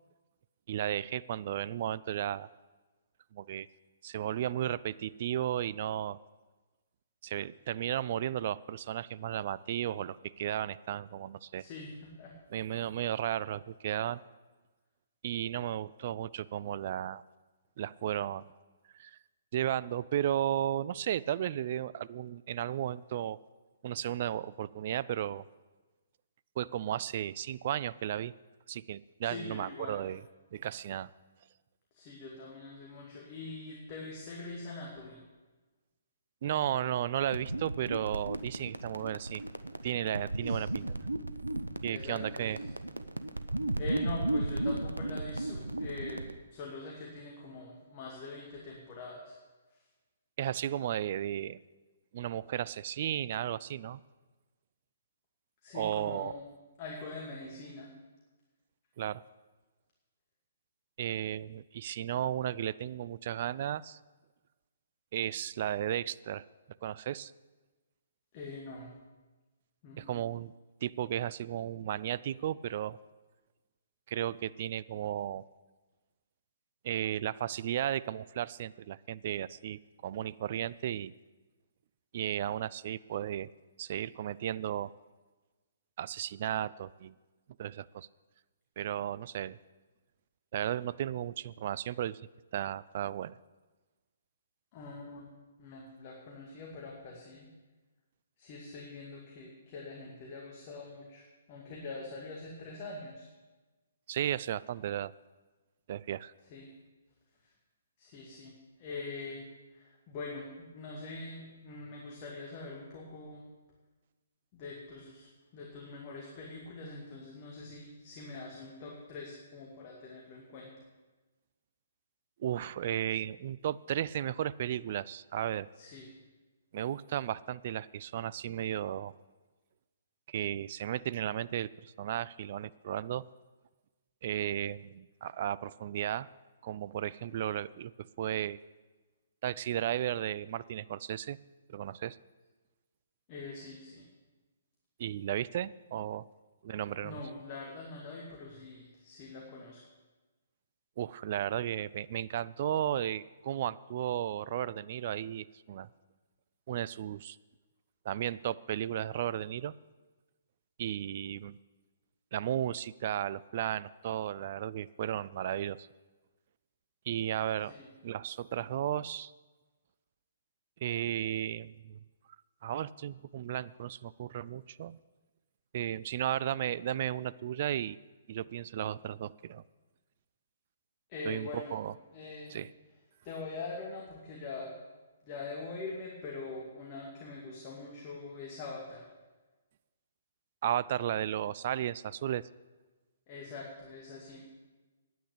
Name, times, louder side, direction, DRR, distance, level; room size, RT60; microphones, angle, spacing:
voice 1, 0.7-2.5 3.3-3.7 4.0-6.2 7.2-11.6 12.5-14.2 15.2-17.2 17.8-18.5 19.0-19.2 19.5-23.4 23.8-25.4 26.6-28.3 28.7-30.2 30.5-31.1 36.4-39.4 39.8-40.9 41.8-42.6 50.4-51.6 52.1-54.0 55.7-56.3 59.0-59.2 61.0-64.0 65.1-66.4 66.8-67.3 70.0-70.5 70.8-73.0 74.1-75.4 76.8-81.1 82.1-83.5 83.8-84.9 86.0-87.1 87.6-88.1 88.8-89.6 90.5-92.2 92.5-93.3 104.1-105.1 105.9-106.3 122.4-125.7 126.7-129.1 130.3-133.2 134.2-136.3 136.6-138.6 139.4-141.4 141.7-142.2 145.0-146.3 146.6-147.2 151.0-155.9 156.7-157.4 158.1-159.7 160.8-161.6 162.3-165.9 167.1-167.7 168.0-169.3 170.8-172.0 172.6-175.0 175.7-178.0 178.3-179.6 181.3-181.9 182.5-182.7 190.6-192.5, right 11 dB, 45° right, 19 dB, 0.4 m, -34 dB
voice 2, 11.6-11.9 12.2-12.3 29.2-30.0 31.9-35.2 40.4-40.6 41.9-42.7 43.8-49.3 55.6-56.4 56.8-57.9 68.3-68.9 69.8-70.2 94.7-95.3 95.6-97.5 98.4-103.3 106.5-106.7 108.0-108.5 108.8-109.4 109.7-110.5 110.7-113.4 114.5-120.7 125.8-126.1 143.3-144.1 147.0-149.8 167.7-167.9 181.1-181.8 182.1-182.6 183.2-184.7 185.2-189.0 193.3-194.5, left 3 dB, 35° left, -2 dB, 2.4 m, -43 dB
sound 1, 37.3-46.4, right 2 dB, 90° right, 0.7 m, -35 dB
10.0 x 9.3 x 8.6 m, 1.2 s
figure-of-eight pair, 130°, 0 cm